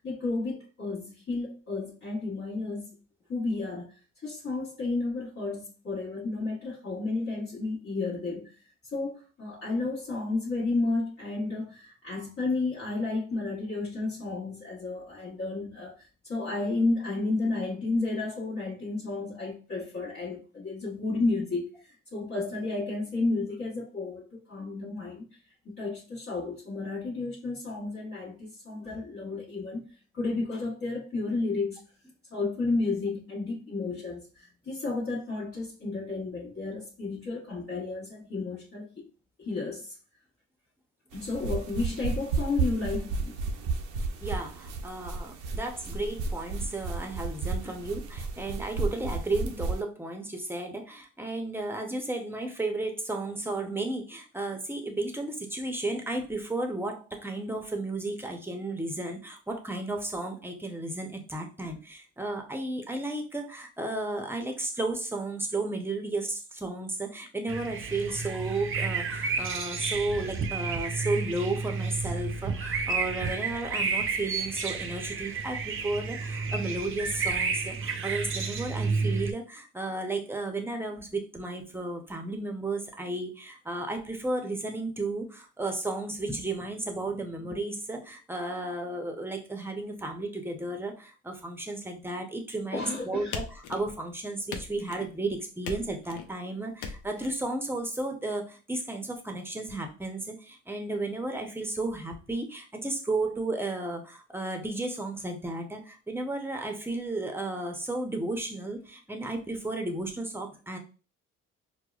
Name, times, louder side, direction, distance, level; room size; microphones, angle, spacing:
voice 1, 0.0-3.0 3.3-8.6 8.9-25.3 25.6-31.8 32.3-39.1 39.4-39.9 41.1-43.4 45.4-45.5 47.6-47.8 92.7-93.4, left 3 dB, 50° left, 1.2 m, -32 dB
sound 1, 41.1-49.8, right 4 dB, 80° right, 0.6 m, -33 dB
voice 2, 44.2-110.8, right 2 dB, 5° right, 0.7 m, -33 dB
sound 2, 67.5-79.3, right 4 dB, 45° right, 0.6 m, -31 dB
sound 3, 93.3-94.1 94.5-95.1 95.6-96.3 96.8-97.3, left 5 dB, 90° left, 0.6 m, -39 dB
4.6 x 2.2 x 2.3 m
cardioid pair, 90°, 30 cm